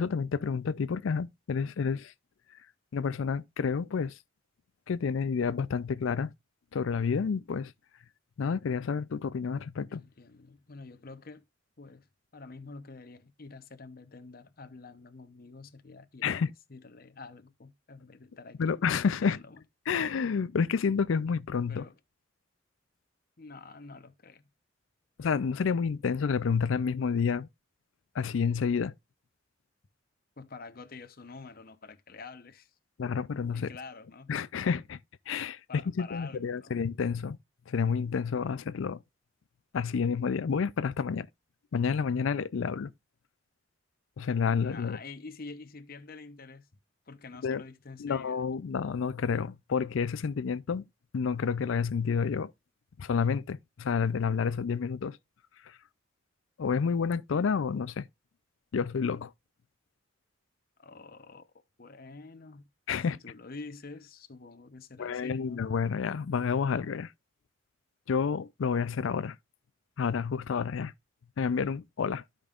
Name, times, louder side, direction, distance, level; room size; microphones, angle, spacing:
voice 1, 0.0-2.1 2.9-4.2 4.9-6.3 6.7-7.7 8.4-10.0 16.2-16.5 18.6-19.4 19.9-21.9 25.2-27.5 28.1-28.9 33.0-33.7 34.3-35.0 35.3-35.6 36.0-37.4 37.7-39.0 39.7-41.3 41.7-42.9 44.2-45.0 47.4-47.6 48.0-50.9 51.1-52.5 53.0-55.2 55.6-55.8 56.6-58.1 58.7-59.3 62.9-63.2 65.0-67.1 68.1-69.4 70.0-70.9 71.4-72.2, left 6 dB, 75° left, 0.4 m, -29 dB
voice 2, 9.9-11.4 11.8-12.1 12.3-19.6 21.7-22.0 23.4-24.5 30.4-32.7 33.5-34.3 35.7-36.8 44.6-46.7 47.1-48.5 60.8-61.5 61.8-62.7 63.1-65.6, left 3 dB, 45° left, 0.8 m, -47 dB
14.0 x 5.2 x 2.4 m
head